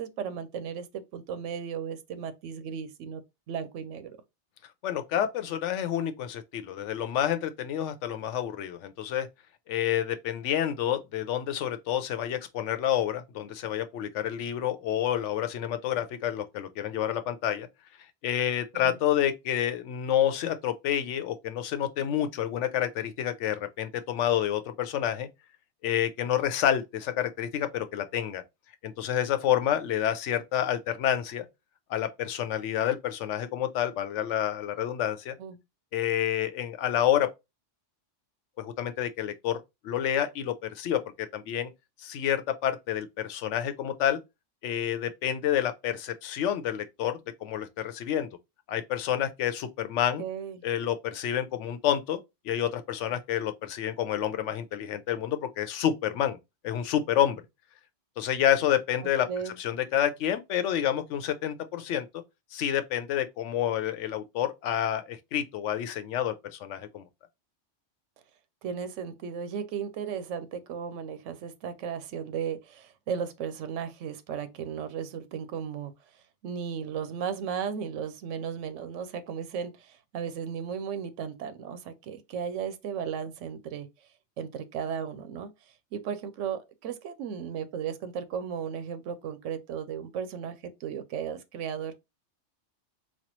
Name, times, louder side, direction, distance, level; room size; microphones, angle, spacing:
voice 1, 0.0-3.2 3.5-4.1 18.7-19.0 35.4-35.6 50.2-50.6 59.3-59.6 68.6-75.9 76.4-83.9 84.4-85.5 85.9-91.9, right 7 dB, 85° right, 0.9 m, -35 dB
voice 2, 4.8-9.3 9.7-17.7 18.2-25.3 25.8-28.4 28.8-31.5 31.9-35.4 35.9-37.3 38.6-39.6 39.8-41.7 42.0-44.2 44.6-48.3 48.7-50.2 50.6-52.2 52.4-56.4 56.6-57.4 58.2-59.3 59.6-62.1 62.5-67.0, left 10 dB, 75° left, 0.9 m, -29 dB
4.2 x 2.3 x 2.9 m
omnidirectional pair, 1.2 m